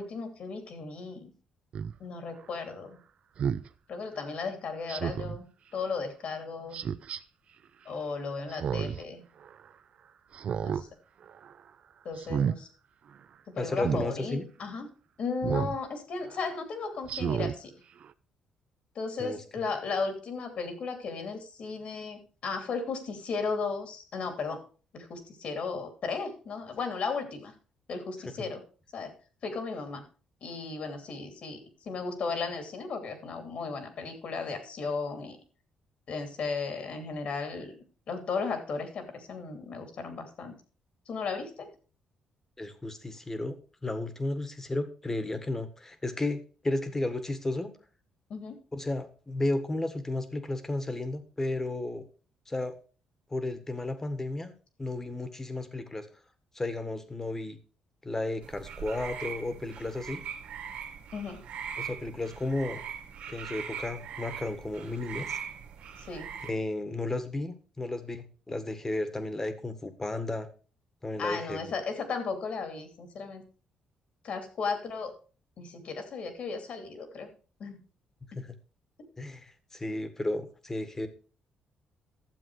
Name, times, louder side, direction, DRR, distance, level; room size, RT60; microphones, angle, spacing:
voice 1, 0.0-1.3 2.0-3.0 3.9-5.5 5.7-6.8 7.8-9.2 10.6-10.9 12.0-12.7 13.5-14.9 15.2-17.7 18.9-24.6 24.9-27.5 27.9-28.6 28.9-29.1 29.4-30.0 30.4-35.4 36.1-37.8 38.1-40.5 41.1-41.7 48.3-48.6 61.1-61.4 66.0-66.3 71.2-73.4 74.2-75.1 75.6-77.3 77.6-77.8 78.3-78.4, left 4 dB, 60° left, 7 dB, 2.8 m, -35 dB
Speech synthesizer, 1.7-1.9 3.4-3.7 4.9-5.4 6.7-7.2 8.5-9.0 9.4-9.5 10.3-10.9 11.2-11.5 12.2-12.6 13.8-14.1 15.4-15.8 16.3-16.4 17.1-17.6 18.0-18.1, right 8 dB, 55° right, 0.6 m, -31 dB
voice 2, 13.6-14.5 19.2-19.4 42.6-43.5 43.8-47.7 48.7-52.1 52.5-52.7 53.3-54.5 54.8-56.1 56.5-57.6 58.0-60.2 61.8-62.8 63.3-65.4 66.4-70.5 71.0-71.6 78.3-78.5 79.2-81.1, left 2 dB, 20° left, 10 dB, 1.6 m, -33 dB
sound 1, 58.4-66.5, right 7 dB, 85° right, 2.1 m, -41 dB
12.0 x 7.5 x 4.7 m, 0.38 s
cardioid pair, 105°, 2 cm